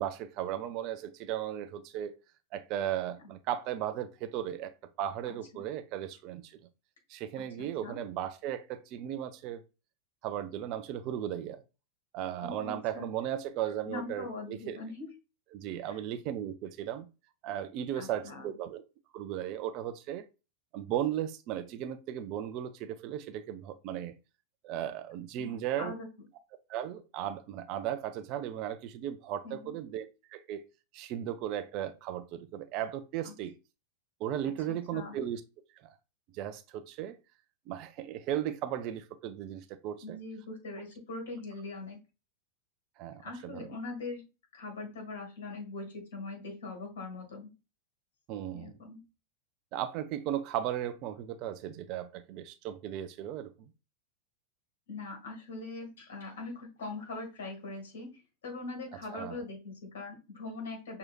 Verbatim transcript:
বাঁশের খাবার। আমার মনে আছে চিটাগং এর হচ্ছে একটা মানে কাপ্তাই বাঁধের ভেতরে একটা পাহাড়ের আচ্ছা। উপরে একটা রেস্টুরেন্ট ছিল। সেখানে আচ্ছা, গিয়ে আচ্ছা। ওখানে বাঁশে একটা চিংড়ি মাছের খাবার দিল। নাম ছিল হুরুগুদাইয়া। আ ও আমার নামটা আচ্ছা। এখনো মনে আছে কজ আমি ওটার নামটাও লিখে অদ্ভুত অনেক। জি, আমি লিখে নিয়ে রেখেছিলাম। আ YouTube এ সার্চ আচ্ছা। দিলেই পাবেন হুরুগুদাইয়া। ওটা হচ্ছে বোনলেস মানে চিকেনের থেকে বোন গুলো ছিঁড়ে ফেলে সেটাকে ভ মানে আ হ্যাঁ, জিঞ্জার, আলাদা করে। কাঁচা ঝাল, আদ মানে আদা, কাঁচা ঝাল এবং আরো কিছু দিয়ে ভর্তা হুম। করে দেন সেটাকে সিদ্ধ করে একটা খাবার তৈরি করে। এত টেস্টি! আচ্ছা। ওরা আচ্ছা, লিটারেলি কোন আচ্ছা। তেল ইউস করছে না। জাস্ট হচ্ছে মানে হেলথি খাবার জিনিসপত্র দিয়ে জিনিসটা করছে। জি, বুঝতে পেরেছি। পুরোটাই হেলথি অনেক। হ্যাঁ, আসলে অসাধারণ। উনাদের খাবার-দাবার আসলে অনেক বৈচিত্র্যময়, দেখে অবাক হওয়ার মতন। হুম। এরকম। আপনার কি কোন খাবারের এরকম অভিজ্ঞতা আছে যেটা আপনাকে বেশ চমকে দিয়েছিল এরকম? না, আসলে আ আমি খুব কম খাবার ট্রাই করেছি। তবে উনাদের আচ্ছা। খাবারগুলো দেখেছি। কারণ ভ্রমণে একটা ব্যা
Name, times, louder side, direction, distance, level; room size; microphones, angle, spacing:
voice 1, 0.0-2.1 2.5-6.6 7.1-9.6 10.2-11.6 12.1-14.8 15.5-17.1 17.4-18.8 19.1-20.3 20.7-24.2 24.6-25.9 26.7-30.1 30.3-30.6 30.9-33.5 34.2-35.4 35.8-35.9 36.3-37.2 37.7-40.2 43.0-43.7 48.3-48.7 49.7-53.7 59.1-59.4, right 11 dB, 40° right, 0.5 m, -36 dB
voice 2, 5.3-5.6 7.8-8.0 12.4-13.0 13.9-15.1 15.8-16.0 17.9-18.5 25.4-26.1 29.4-29.7 33.2-33.3 34.9-35.1 40.0-42.0 43.2-44.2 44.5-47.5 48.5-49.0 54.9-58.1 58.4-61.0, left 3 dB, 60° left, 1.6 m, -41 dB
6.2 x 2.7 x 2.4 m
figure-of-eight pair, 90°, 0 cm